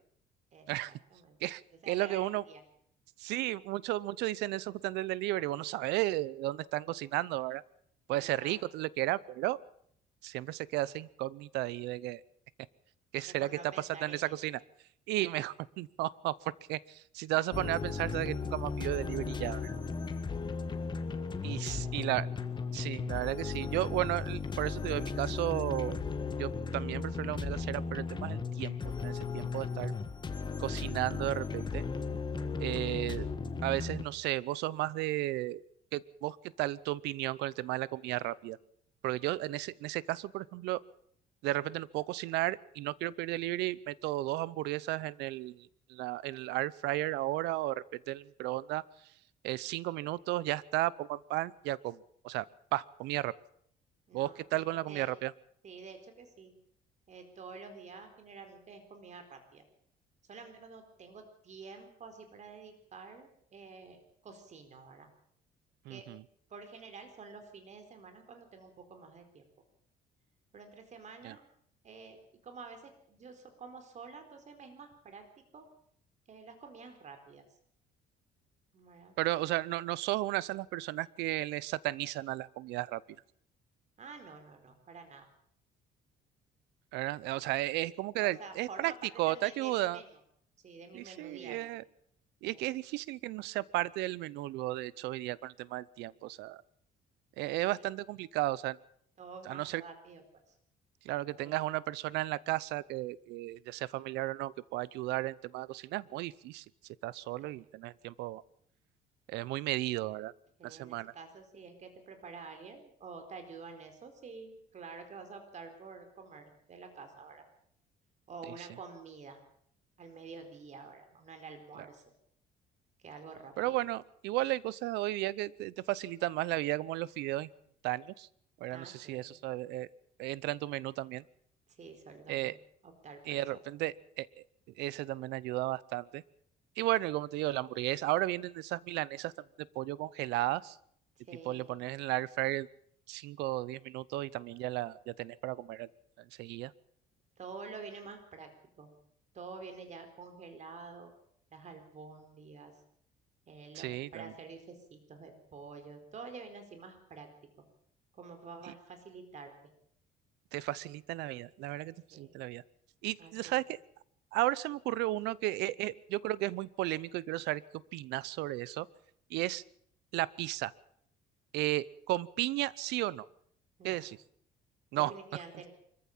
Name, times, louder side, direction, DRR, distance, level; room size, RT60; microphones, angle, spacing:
voice 1, 0.5-1.4 1.7-2.6 8.1-8.6 10.8-10.9 13.2-14.4 15.2-15.4 19.5-20.0 20.3-20.5 21.5-21.9 54.1-55.1 55.6-56.5 57.1-59.6 60.3-65.1 65.9-66.1 66.5-69.5 70.5-71.4 71.8-72.2 72.4-75.3 75.5-75.7 76.3-77.5 78.7-79.2 84.0-85.3 88.2-90.1 90.6-91.7 92.4-92.6 99.2-100.4 101.3-101.6 107.4-107.7 110.6-117.4 118.3-119.4 120.0-122.0 123.0-123.8 128.7-129.4 131.8-132.5 132.8-133.4 141.2-141.8 147.4-148.5 148.8-148.9 149.3-151.1 151.5-152.7 153.5-157.3 158.1-159.5 162.1-162.3 163.2-163.6 173.8-174.1 174.9-175.7, right 4 dB, 45° right, 7 dB, 4.3 m, -49 dB
voice 2, 1.9-2.4 3.2-7.6 8.1-9.6 10.2-12.2 13.1-14.6 15.1-16.3 16.7-19.7 21.4-22.3 22.7-26.0 26.4-29.9 30.6-31.8 32.6-35.6 35.9-38.6 39.0-40.8 41.4-48.8 49.4-52.0 52.2-52.4 52.7-53.3 54.1-55.3 65.9-66.2 71.2-71.4 79.2-83.0 86.9-88.9 89.2-90.0 90.9-91.8 92.4-96.6 97.4-98.8 99.5-99.8 101.0-106.6 107.0-108.4 109.3-110.3 110.6-111.1 123.6-127.5 127.8-128.3 128.6-129.9 130.2-131.2 132.3-132.5 133.3-134.3 134.8-136.2 136.8-139.3 139.8-140.8 141.5-142.7 143.1-145.9 146.4-146.7 153.8-154.3 160.5-162.6 163.0-163.8 164.3-167.6 167.9-168.9 169.3-169.6 170.1-170.7 171.5-173.2 173.8-174.2 174.9-175.1, right 17 dB, 90° right, 21 dB, 0.7 m, -34 dB
sound 1, 17.5-34.1, left 5 dB, 25° left, 1.7 m, -36 dB
25.0 x 14.5 x 7.3 m, 0.66 s
cardioid pair, 110°, 17 cm